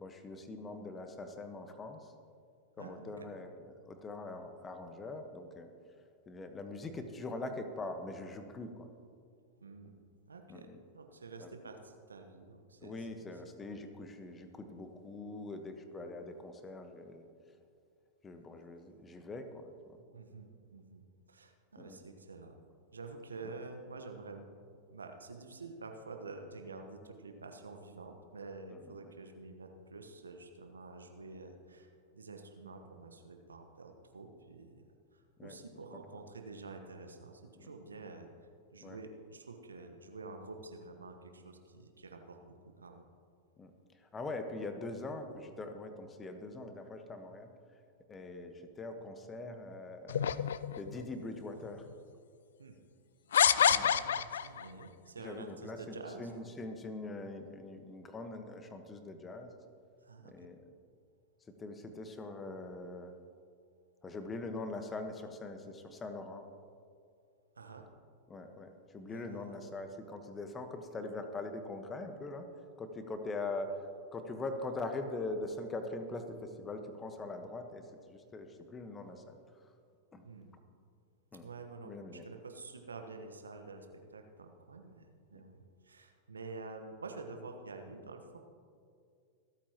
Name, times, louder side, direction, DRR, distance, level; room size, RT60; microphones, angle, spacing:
voice 1, 0.0-2.1 2.8-3.5 3.9-5.7 6.3-8.9 10.5-10.8 11.4-11.5 12.8-17.3 18.2-20.0 21.8-22.0 28.7-28.9 35.4-35.5 35.9-36.0 37.6-37.7 38.8-39.0 43.6-43.7 44.0-47.5 48.1-50.4 50.8-51.9 53.7-53.9 55.2-59.5 60.2-60.6 61.5-63.1 64.0-66.5 68.3-72.5 72.8-79.4 80.1-80.2 81.3-81.5 81.8-82.3, left 2 dB, 20° left, 7 dB, 1.3 m, -42 dB
voice 2, 2.8-3.3 9.6-9.9 10.3-13.9 20.1-21.0 21.3-22.6 22.9-24.5 24.9-34.7 35.4-38.3 38.7-43.0 52.6-52.8 53.6-56.4 60.0-60.5 67.6-67.9 69.1-69.6 80.2-80.5 81.4-83.9 84.1-88.4, right 3 dB, 85° right, 5 dB, 1.1 m, -49 dB
sound 1, 50.1-51.0 51.8-51.9 53.3-54.6, left 8 dB, 70° left, 0.4 m, -27 dB
25.5 x 8.8 x 3.0 m, 2.3 s
figure-of-eight pair, 95°, 0 cm